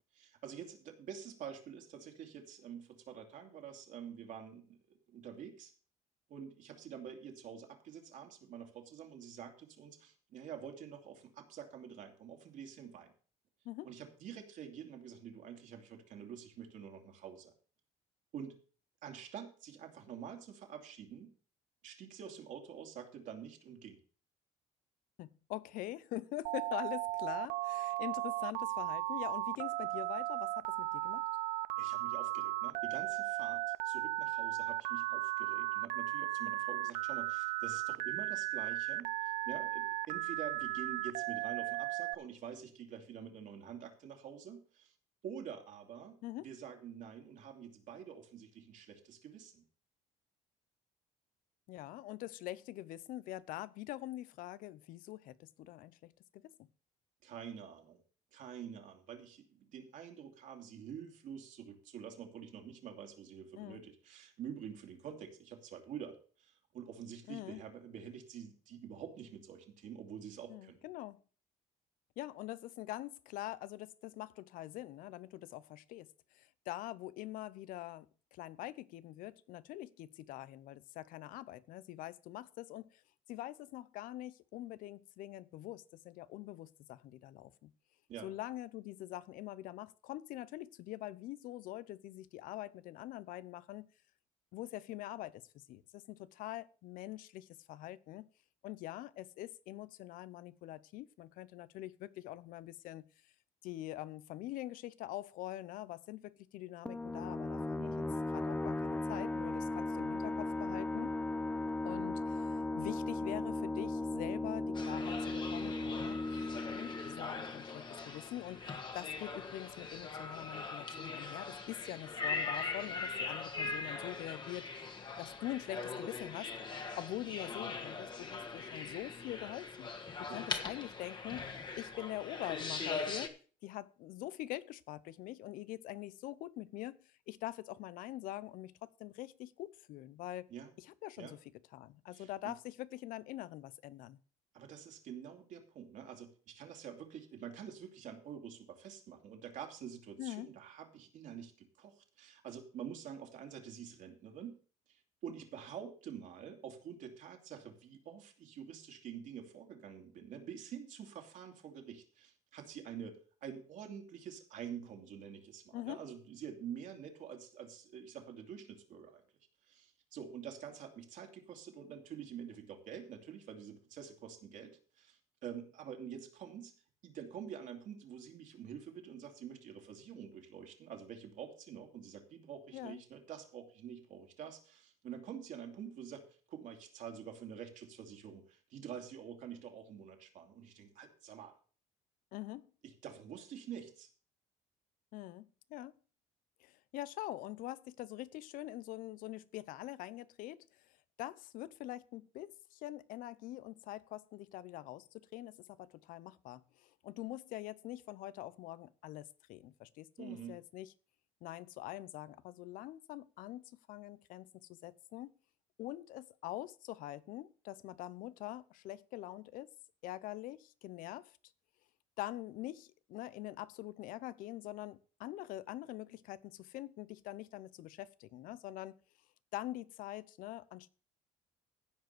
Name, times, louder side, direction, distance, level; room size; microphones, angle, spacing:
voice 1, 0.2-4.8 5.1-5.7 6.3-13.1 13.8-17.5 18.3-18.6 19.0-21.3 21.8-24.0 31.8-44.9 45.2-46.2 46.4-49.6 57.2-58.0 58.3-70.8 88.1-88.3 107.8-108.1 130.3-130.4 140.5-140.7 141.2-141.4 142.1-142.5 144.5-154.6 154.9-169.2 169.7-176.7 177.0-191.5 192.8-194.1 210.2-210.6, right 8 dB, 70° right, 2.8 m, -47 dB
voice 2, 25.2-31.3 46.2-46.5 51.7-56.1 56.4-56.7 63.6-63.8 67.3-67.6 70.5-71.2 72.2-76.1 76.3-83.0 83.3-87.7 88.2-93.9 94.5-98.3 98.6-103.1 103.6-107.9 108.3-111.2 111.8-129.9 130.2-131.5 131.8-133.3 133.6-140.5 140.8-141.4 141.7-144.2 150.2-150.5 165.7-166.0 182.7-183.0 192.3-192.7 195.1-195.9 196.6-200.6 201.2-210.9 211.4-215.3 215.8-219.7 220.0-221.4 222.2-229.0 229.5-230.9, left 15 dB, 85° left, 0.8 m, -44 dB
Telephone, 26.5-42.2, right 21 dB, 85° right, 0.5 m, -36 dB
sound 1, 106.9-118.1, left 2 dB, 10° left, 0.7 m, -37 dB
sound 2, 114.7-133.3, left 4 dB, 35° left, 2.0 m, -41 dB
15.5 x 5.3 x 6.7 m
cardioid pair, 120°, 14 cm